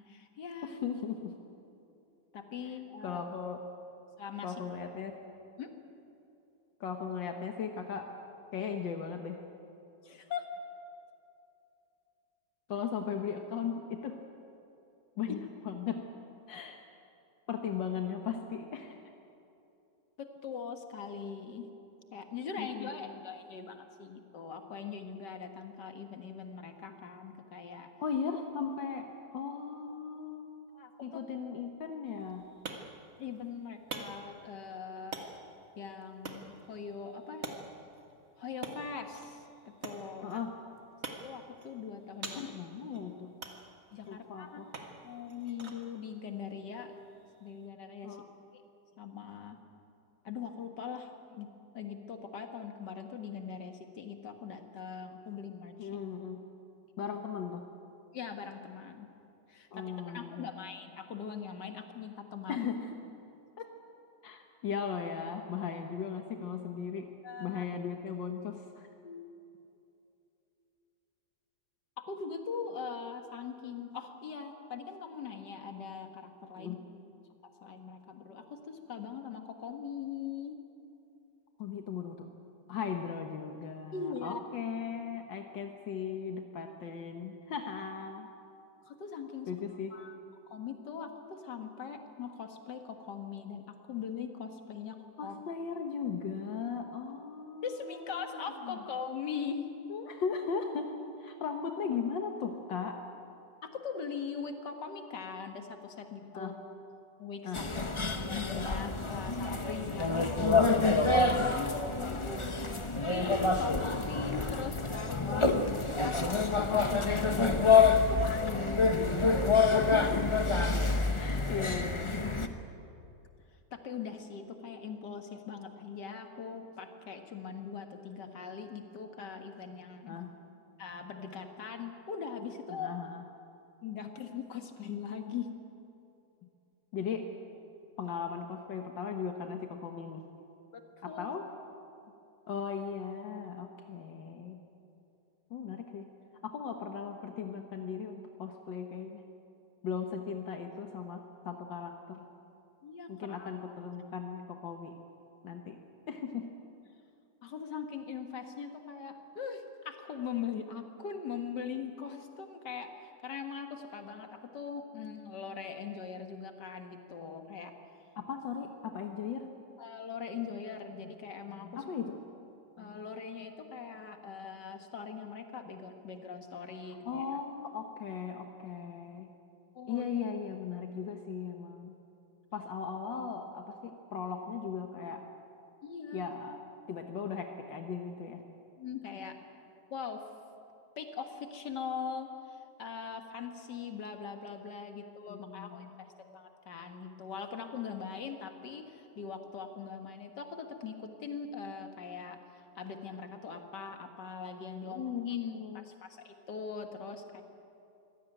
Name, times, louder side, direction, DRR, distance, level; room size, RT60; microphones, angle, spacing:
voice 1, 0.1-0.8 2.3-3.2 4.2-4.5 5.6-5.7 10.0-10.5 20.2-21.7 22.1-27.9 30.7-31.2 33.2-35.2 35.8-37.5 38.4-40.4 41.2-42.4 43.9-44.6 45.0-47.0 47.4-48.2 48.9-49.6 50.2-51.5 51.7-55.9 58.1-59.1 59.5-62.7 67.2-67.7 69.0-69.3 72.0-76.8 77.4-80.6 83.9-84.4 88.9-89.5 89.9-90.2 90.5-95.0 95.2-95.4 97.6-99.7 103.6-106.5 107.2-107.6 108.1-110.4 110.6-112.7 113.1-115.6 116.0-116.7 118.1-118.6 119.3-119.5 121.2-121.4 123.7-130.2 130.8-132.9 133.8-135.5 140.7-141.2 152.8-153.5 157.4-167.7 169.8-171.9 172.8-177.2 179.8-180.1 185.8-186.3 188.8-189.4 189.9-190.2 191.0-202.4 202.8-205.5 206.0-207.4, left 6 dB, 70° left, 5 dB, 2.2 m, -41 dB
voice 2, 0.6-1.3 3.0-3.6 4.4-5.3 6.8-8.1 8.5-9.4 12.7-14.2 15.2-15.4 15.7-16.0 16.5-16.8 17.5-19.0 22.6-23.2 28.0-30.5 31.0-32.5 40.2-40.5 42.3-43.3 44.1-44.7 48.0-48.3 55.8-56.4 57.0-57.6 59.7-60.6 62.5-62.8 64.2-67.1 67.4-68.9 76.6-76.8 81.6-82.3 82.7-88.3 89.5-89.9 95.2-98.8 99.9-103.0 106.3-106.5 107.4-107.6 115.2-115.7 116.6-117.5 118.4-118.9 119.7-120.3 121.2-122.5 130.1-130.3 132.7-133.2 136.9-137.3 138.0-140.2 141.0-141.4 142.5-144.6 145.5-146.1 146.4-149.3 149.8-152.3 153.1-155.0 155.4-155.8 156.1-156.5 168.2-169.5 171.8-172.2 177.1-179.3 179.9-182.0 182.5-185.2 186.1-186.6 186.9-188.4 195.3-196.1 204.8-205.9, left 7 dB, 85° left, 4 dB, 1.9 m, -37 dB
sound 1, 32.1-47.7, right 3 dB, 35° right, 2.0 m, -48 dB
sound 2, 107.5-122.5, left 4 dB, 20° left, 0.8 m, -27 dB
24.5 x 16.5 x 9.1 m, 2.7 s
omnidirectional pair, 2.0 m